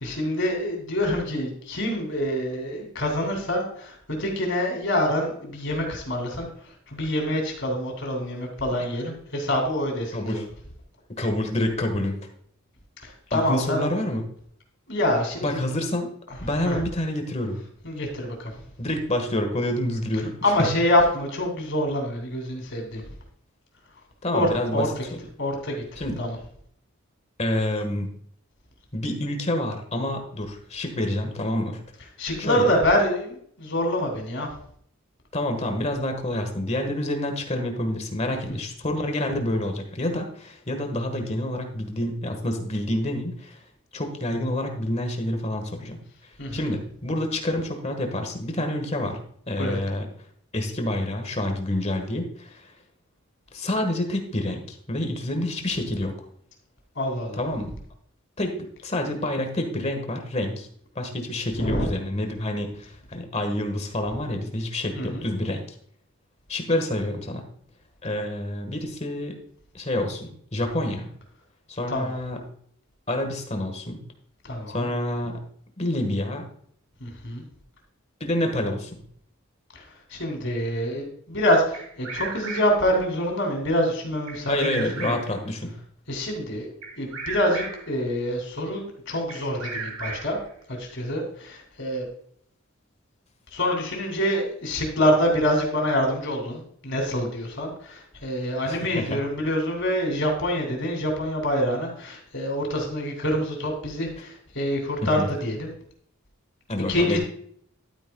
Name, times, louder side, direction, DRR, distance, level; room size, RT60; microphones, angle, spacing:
voice 1, 0.0-6.5 6.9-10.4 13.0-13.8 14.9-15.6 16.6-16.8 17.8-18.5 20.4-23.0 24.3-24.9 25.4-26.4 32.2-34.5 38.3-38.6 46.4-46.8 49.6-49.8 57.0-57.4 61.5-61.9 64.9-65.2 71.9-72.1 74.4-74.9 77.0-77.4 79.7-79.8 80.1-85.1 86.1-86.7 87.0-90.4 90.7-92.1 93.5-105.7 106.9-107.2, equal, 55° left, 1 dB, 2.9 m, -26 dB
voice 2, 10.1-10.4 11.1-12.2 13.3-14.2 15.4-16.1 16.4-17.6 18.8-20.3 24.2-24.9 26.0-26.2 27.4-28.1 28.9-31.8 32.4-32.7 35.3-43.6 43.9-46.0 46.5-49.2 49.5-50.1 50.5-52.7 53.5-56.1 57.4-57.7 58.4-58.6 58.8-60.7 60.9-65.6 66.5-67.5 68.0-69.4 69.7-71.1 71.7-72.4 73.1-74.0 74.7-75.4 75.8-76.5 78.2-79.0 84.5-85.7 98.7-99.2 105.0-105.3 106.7-107.2, left 1 dB, 30° left, 5 dB, 1.4 m, -28 dB
Bird vocalization bird call bird song, 81.7-82.9 84.3-85.5 86.8-88.0 89.3-90.5, right 4 dB, 85° right, 2.5 m, -35 dB
12.0 x 9.0 x 2.3 m, 0.63 s
head